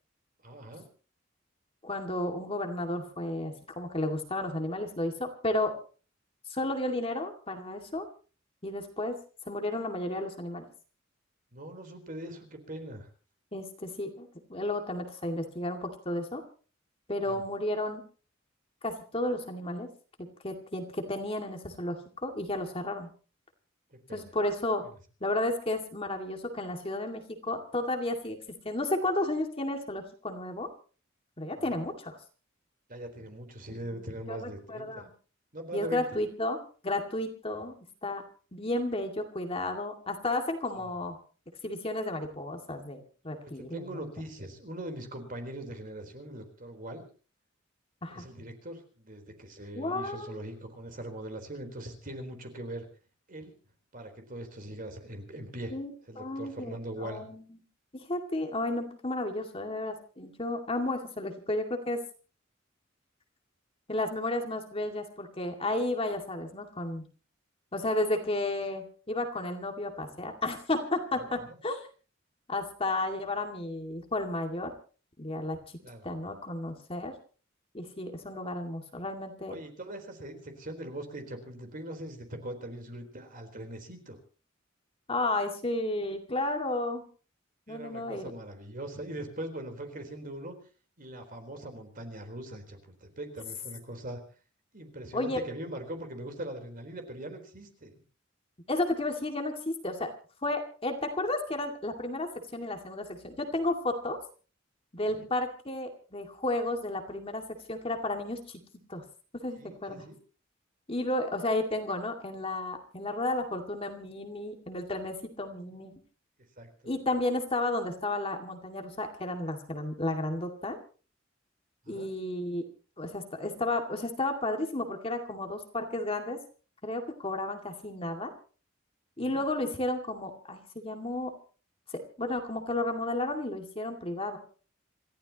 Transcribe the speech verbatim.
Ajá. Cuando un gobernador fue así como que le gustaban los animales, lo hizo, pero solo dio el dinero para eso y después se murieron la mayoría de los animales. No, no supe de eso, qué pena. Este sí, luego te metes a investigar un poquito de eso, pero Sí. murieron casi todos los animales que, que, tien- que tenían en ese zoológico y ya lo cerraron. Qué Entonces, pena. por Qué eso, la necesidad. verdad es que es maravilloso que en la Ciudad de México todavía sigue existiendo. No sé cuántos años tiene el zoológico nuevo, pero ya tiene Ajá. muchos. Ya, ya tiene mucho, sí, debe tener Yo más de treinta. recuerdo. No, Y más de es veinte. gratuito, gratuito, está bien bello, cuidado. Hasta hacen Sí. como exhibiciones de mariposas, de Que te reptiles, tengo de todo. noticias. Uno de mis compañeros de generación, el doctor Wall, es el Ajá. director desde que se hizo el ¡Guau! zoológico con esa remodelación. Entonces tiene mucho que ver él para que todo esto siga en, en ¡Qué pie. Es el doctor padre! Fernando Wall. Ay, fíjate, ay, no, qué maravilloso, ¿eh? De veras. Yo amo ese zoológico. Yo creo que es de las memorias más bellas porque ahí iba, ya sabes, ¿no? Con, o sea, desde que iba con el novio a pasear Ajá, hasta llevar a mi hijo el mayor y a la chiquita, claro. ¿no? A conocer. Y sí, es un lugar hermoso. Oye, Realmente, y toda esa se- sección del bosque de Chapultepec, no sé si te tocó también subirte al trenecito. ay, sí, claro. No, no, Era una no. cosa y- maravillosa. Y después, bueno, fue creciendo uno y la famosa montaña rusa de Chapultepec también fue una cosa impresionante que a mí Oye, me marcó porque me gusta la adrenalina, pero ya no existe. es lo que te iba a decir, ya no existe. O sea, fue, eh, ¿te acuerdas que eran la primera sección y la segunda sección? Yo tengo fotos del Ujú. parque de juegos de la primera sección que era para niños chiquitos. No sé si te Sí, sí, acuerdas. sí. Y luego, o sea, ahí tengo, ¿no? En la, en la Rueda de la Fortuna mini, en el trenecito mini. Exacto. Y también estaba donde estaba la montaña rusa, que eran las gran- la grandota. Ajá. Y o sea, esta- estaba, o sea, estaba padrísimo porque era como dos parques grandes. Creo que cobraban casi nada. Y Ujú. luego lo hicieron como, ay, se llamó, se- bueno, como que lo remodelaron y lo hicieron privado.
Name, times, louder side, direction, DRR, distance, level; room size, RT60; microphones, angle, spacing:
voice 1, 0.4-0.8 11.5-13.1 17.3-17.4 23.9-24.3 31.7-31.8 32.9-35.1 35.5-36.1 40.8-40.9 43.4-47.0 48.1-52.9 53.3-53.5 53.9-55.7 56.1-57.2 71.1-71.6 75.8-76.1 79.5-84.2 87.7-90.5 91.0-94.2 94.7-97.9 105.1-105.3 109.6-110.2 116.6-116.7 121.8-122.1 129.3-129.4, right 1 dB, 45° right, 6 dB, 4.0 m, -41 dB
voice 2, 1.8-5.7 6.5-8.1 8.6-9.2 9.5-10.7 13.5-16.4 17.1-18.0 18.8-19.9 20.2-22.0 22.2-23.1 24.1-24.8 25.2-28.4 28.6-30.7 31.4-32.2 33.7-35.1 35.7-36.6 36.8-37.7 38.0-38.2 38.5-41.2 41.6-43.8 48.0-48.2 49.7-50.4 55.7-57.4 57.9-62.0 63.9-67.0 67.7-71.8 72.5-74.7 75.2-75.6 76.0-77.1 77.7-79.6 85.1-87.0 87.7-88.3 95.1-95.4 98.7-100.1 100.4-104.2 104.9-108.6 108.9-109.0 109.4-110.0 110.9-116.0 116.9-120.8 121.9-122.6 123.0-126.4 126.8-128.3 129.2-131.3 132.2-134.4, left 2 dB, 30° left, 4 dB, 2.2 m, -32 dB
28.0 x 15.0 x 3.0 m, 0.38 s
head